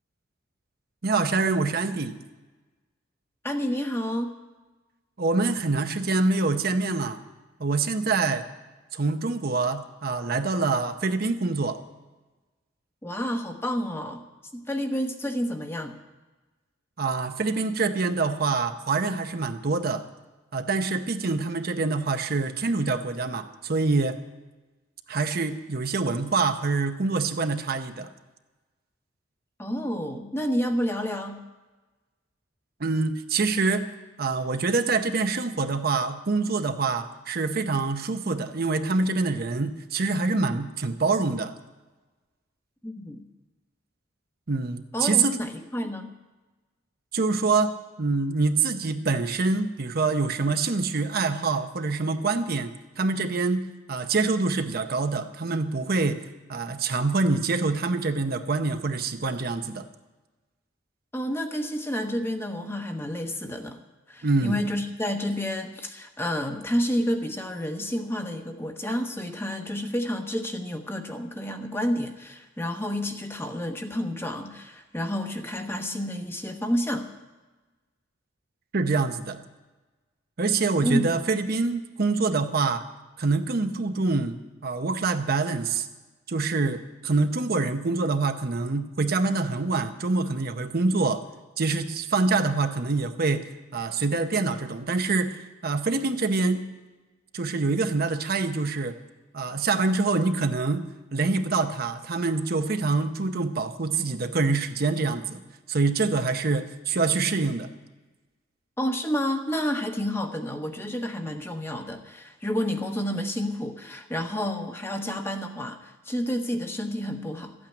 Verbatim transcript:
你好，山人，我是安迪。安迪你好。我们很长时间没有见面了。我现在从中国啊、来到了菲律宾工作哇，好棒哦！菲律宾最近怎么样？啊、菲律宾这边的话，华人还是蛮多的啊、但是毕竟他们这边的话是天主教国家嘛，所以还是有一些文化和工作习惯的差异的。哦，那你要不聊聊？嗯，其实啊、我觉得在这边生活的话，工作的话是非常舒服的，因为他们这边的人其实还是蛮挺包容的。嗯，嗯，其次包容是哪一块呢？就是说，嗯，你自己本身，比如说有什么兴趣爱好或者什么观点，他们这边啊、呃接受度是比较高的，他们不会啊、呃强迫你接受他们这边的观点或者习惯这样子的。哦，那跟新西兰这边的文化还蛮类似的呢，因为就嗯是在这边，嗯，它是一个比较人性化的一个国家，所以它就是非常支持你有各种各样的观点，然后一起去讨论、去碰撞，然后去开发新的一些方向。是这样子的。而且我觉得菲律宾工作的话，可能更注重呃 work-life balance，就是可能中国人工作的话，可能会加班到很晚，周末可能也会工作，即使放假的话，可能也会啊、呃随带电脑这种。但是呃菲律宾这边就是有一个很大的差异，就是呃下班之后你可能联系不到他，他们就非常注重保护自己的个人时间这样子，所以这个还是需要去适应的。哦，是吗？那还挺好的呢。我觉得这个还蛮重要的。如果你工作那么辛苦，然后还要加班的话，其实对自己的身体很不好。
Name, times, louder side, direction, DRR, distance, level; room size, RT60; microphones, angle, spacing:
voice 1, 1.0-2.2 5.2-7.2 7.6-8.5 8.9-11.8 17.0-20.1 20.5-24.2 25.1-28.1 32.8-33.9 34.2-41.5 44.5-45.4 47.1-59.9 64.2-64.6 78.7-79.4 80.4-82.8 83.2-85.9 86.3-91.2 91.6-96.7 97.3-99.0 99.3-105.4 105.7-107.7, right 3 dB, 50° right, 7 dB, 0.8 m, -25 dB
voice 2, 3.4-4.3 13.0-14.2 14.5-15.9 29.6-31.4 42.8-43.3 44.9-46.1 61.1-63.8 64.1-77.0 80.8-81.1 108.8-117.5, equal, 10° left, 5 dB, 1.0 m, -30 dB
13.5 x 8.7 x 8.9 m, 1.2 s
head